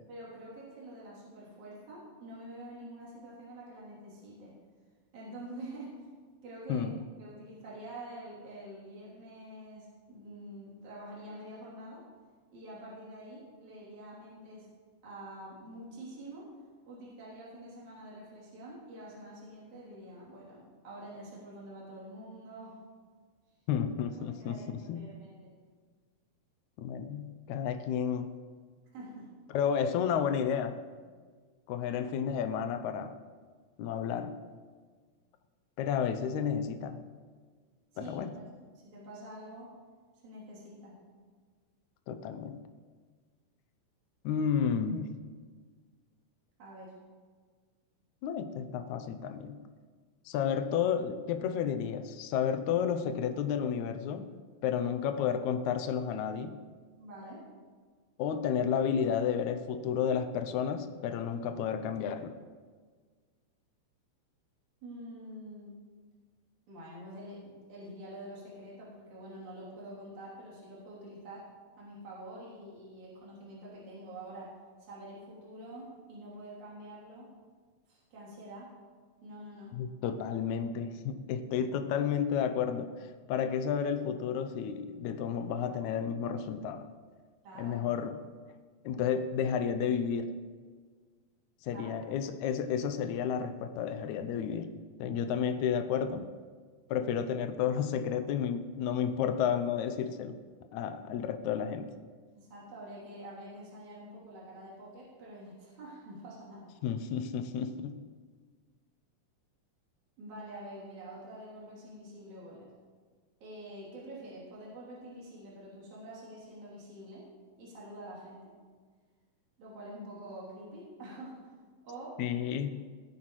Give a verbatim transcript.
Pero creo que es que lo de la superfuerza no me veo en ninguna situación en la que la necesite. Entonces, creo que mm. me utilizaría el, el viernes, mmm, trabajaría media jornada y a partir de ahí leería mentes a muchísimo, utilizaría el fin de semana de reflexión y a la semana siguiente diría, bueno, ahora ya sé por dónde va todo el mundo. Bueno, cada quien. Pero eso es una buena idea, coger el fin de semana para no hablar. Pero a veces se necesita. Pero sí, bueno. Si te pasa algo, se necesita. Totalmente. Mm. A ver. No, esta está fácil también. Saber todo, ¿qué preferirías? ¿Saber todos los secretos del universo, pero nunca poder contárselos a nadie? Vale. ¿O tener la habilidad de ver el futuro de las personas, pero nunca poder cambiarlo? Mm, bueno, pues elegiría lo de los secretos, porque bueno, no los puedo contar, pero sí los puedo utilizar a mi favor y, y es conocimiento que tengo. Ahora, saber el futuro y no poder cambiarlo, qué ansiedad. No, no, no. Totalmente, estoy totalmente de acuerdo. ¿Para qué saber el futuro si de todos modos vas a tener el mismo resultado? Es Claro, mejor, entonces dejarías de vivir. Sería, claro. es, es- esa sería la respuesta, dejarías de vivir. Yo también estoy de acuerdo. Prefiero tener todos los secretos y me- no me importa no decírselo a- al resto de la gente. Exacto, habría que, habría que ensayar un poco la cara de póker, pero ya está, no pasa nada. Vale, a ver, mira, otra de volverse invisible o volar. Eh, ¿qué prefieres? ¿Poder volverte invisible pero tu sombra sigue siendo visible y saluda a la gente? Lo cual es un poco creepy. O Sí,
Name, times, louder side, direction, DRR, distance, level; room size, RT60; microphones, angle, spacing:
voice 1, 0.1-4.5 5.1-5.9 6.4-12.0 12.5-14.7 15.0-16.5 16.9-22.8 24.2-25.6 28.9-29.3 37.9-39.7 40.2-41.0 46.6-46.9 54.7-54.8 57.0-57.4 64.8-65.7 66.7-71.5 71.8-74.5 74.8-77.3 77.9-78.7 79.2-79.7 87.4-87.8 91.7-92.1 102.3-106.7 110.2-112.7 113.4-117.3 117.6-118.4 119.6-121.3 121.9-122.2, right 1 dB, 55° right, -7 dB, 4.4 m, -47 dB
voice 2, 23.7-25.1 26.8-28.3 29.5-30.8 31.7-33.1 33.8-34.4 35.8-37.0 38.0-38.3 42.1-42.6 44.2-45.1 48.2-49.6 50.2-54.3 54.6-56.6 58.2-62.3 79.7-86.8 87.6-88.1 88.8-90.4 91.6-94.7 95.0-96.3 96.9-100.4 100.7-101.9 106.8-108.0 122.2-122.8, left 8 dB, 85° left, 9 dB, 1.7 m, -31 dB
20.0 x 9.8 x 3.2 m, 1.6 s
omnidirectional pair, 4.1 m